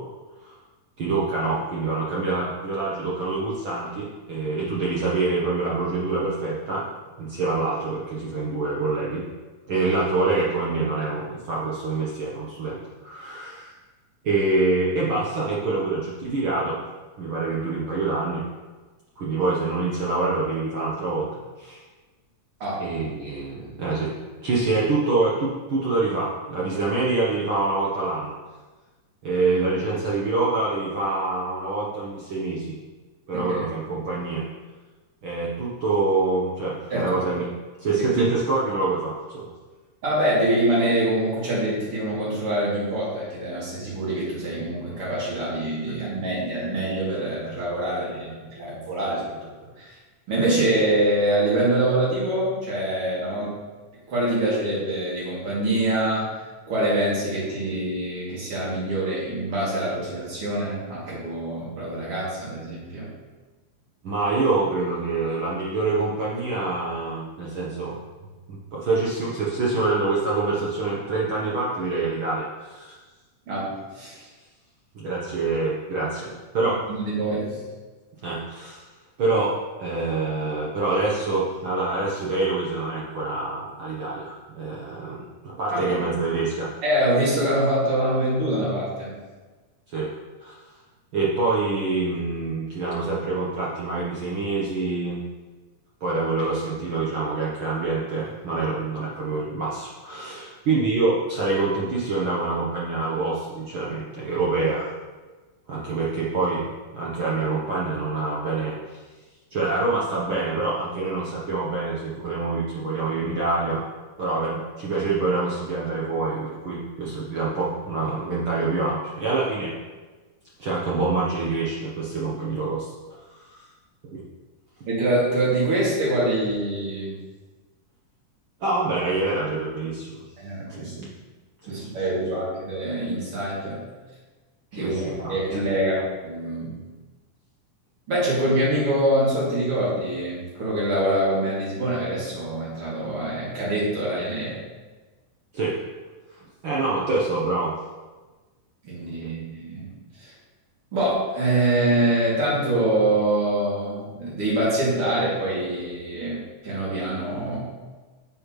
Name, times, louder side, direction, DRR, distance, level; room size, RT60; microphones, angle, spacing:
voice 1, 1.0-6.8 7.2-9.3 9.7-13.7 14.2-16.8 17.2-18.4 19.2-21.8 22.8-24.1 24.4-28.3 29.2-32.8 33.3-34.5 35.2-37.5 37.8-39.5 64.0-68.0 68.5-73.0 74.1-74.2 74.9-76.8 78.2-78.8 79.2-79.5 79.8-86.7 89.9-90.1 90.4-90.6 91.1-95.2 96.0-104.9 105.7-108.8 109.5-113.8 114.2-119.7 120.6-122.9 123.3-123.7 124.1-124.2 128.6-130.2 130.7-131.1 131.6-132.2 134.7-135.4 145.5-145.7 146.6-147.7, right 3 dB, 60° right, -6 dB, 1.3 m, -26 dB
voice 2, 40.0-49.5 49.8-49.9 50.3-53.5 54.1-56.4 56.7-63.1 73.5-74.2 76.7-77.6 85.7-85.8 86.8-89.1 124.9-127.2 130.4-130.9 131.7-133.8 134.7-135.0 135.3-136.0 136.2-136.8 138.1-144.5 148.8-149.9 150.2-150.3 150.9-156.4 156.6-157.6, right 1 dB, 45° right, -7 dB, 3.5 m, -25 dB
8.9 x 7.7 x 3.2 m, 1.3 s
omnidirectional pair, 3.7 m